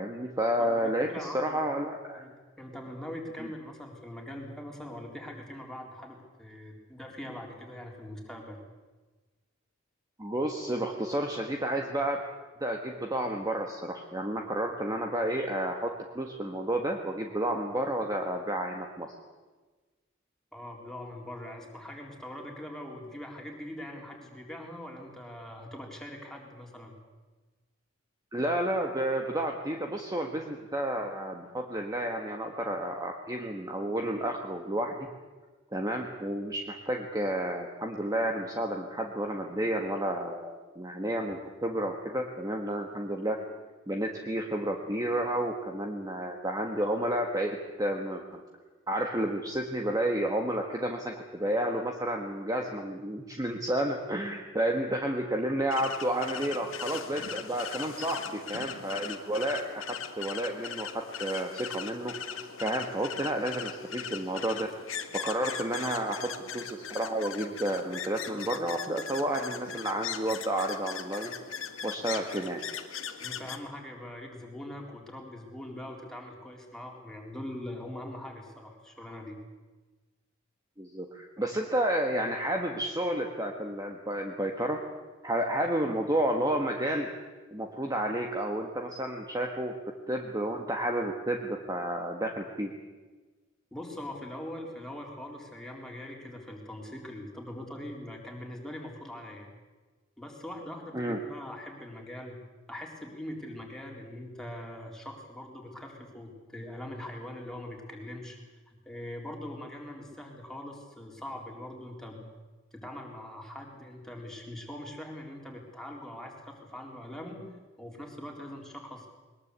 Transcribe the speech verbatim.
فاهمني؟ طب فلقيت انت الصراحة لا. انت من ناوي تكمل مثلا في المجال ده مثلا، ولا دي حاجة فيما بعد حابب تبدأ فيها بعد كده يعني في المستقبل؟ بص، باختصار شديد، عايز بقى ابدا اجيب بضاعه من بره الصراحه. يعني انا قررت ان انا بقى ايه احط فلوس في الموضوع ده واجيب بضاعه من بره واجي ابيعها هنا في مصر. اه، بضاعة من بره يعني اسمها حاجة مستوردة كده بقى، وتجيب حاجات جديدة يعني محدش بيبيعها، ولا انت هتبقى تشارك حد مثلا؟ لا لا، ب- بضاعه جديده. بص، هو البيزنس ده بفضل الله يعني انا اقدر اقيمه من اوله لاخره لوحدي. تمام، ومش محتاج آه، الحمد لله يعني مساعده من حد، ولا ماديا ولا مهنيا وخبره وكده. تمام، لأن انا الحمد لله بنيت فيه خبره كبيره، وكمان آه، بقى عندي عملاء. بقيت عارف اللي بيبسطني، بلاقي عملاء كده مثلا كنت بايع له مثلا جزمه من من سنه، فاهمني؟ دخل بيكلمني: ايه عبده عامل ايه؟ راح خلاص بقيت بقى كمان صاحبي، فاهم؟ فالولاء، اخدت ولاء منه، اخدت ثقه منه، فاهم؟ فقلت لا، لازم استفيد بالموضوع ده. فقررت ان انا احط فلوس الصراحه واجيب منتجات من بره وابدا اسوقها للناس اللي عندي وابدا اعرضها اونلاين واشتغل كده يعني. انت اهم حاجة يبقى ليك زبونك وتربي زبون بقى وتتعامل كويس معاهم، يعني دول هم اهم حاجة الصراحة في الشغلانة دي. بالظبط. بس انت يعني حابب الشغل بتاعت ال- الب- البيطرة؟ ح- حابب الموضوع اللي هو مجال مفروض عليك، او انت مثلا شايفه في الطب وانت حابب الطب فداخل فيه؟ بص، هو في الاول في الاول خالص ايام ما جالي كده في التنسيق الطب البيطري ما كان بالنسبة لي مفروض عليا، بس واحدة واحدة ابتديت امم. بقى أحب المجال، أحس بقيمة المجال، إن أنت الشخص برضه بتخفف وت- آلام الحيوان اللي هو ما بيتكلمش. إيه، برضه مجالنا مش سهل خالص، صعب برضه. أنت بتتعامل مع حد أنت مش مش هو مش فاهم إن أنت بتعالجه أو عايز تخفف عنه آلامه، وفي نفس الوقت لازم تشخص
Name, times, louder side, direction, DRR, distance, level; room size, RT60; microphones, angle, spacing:
voice 1, 0.0-2.2 3.4-3.5 10.2-12.2 12.6-15.9 16.1-19.1 28.3-35.1 35.7-43.4 43.9-48.4 48.9-62.1 62.6-64.7 65.2-66.2 66.5-71.3 71.8-72.6 80.8-84.8 85.2-87.1 87.5-89.7 90.1-92.7 100.9-101.2, right 1 dB, 20° right, 2 dB, 1.6 m, -31 dB
voice 2, 0.6-1.7 2.1-8.6 20.5-26.9 65.8-65.9 73.2-79.4 93.7-99.5 100.2-102.4 102.7-108.4 108.7-112.2 112.7-117.4 117.8-119.1, left 1 dB, 5° left, 0 dB, 4.1 m, -42 dB
sound 1, 55.7-73.6, left 7 dB, 85° left, 1.7 m, -39 dB
21.5 x 20.5 x 8.4 m, 1.3 s
head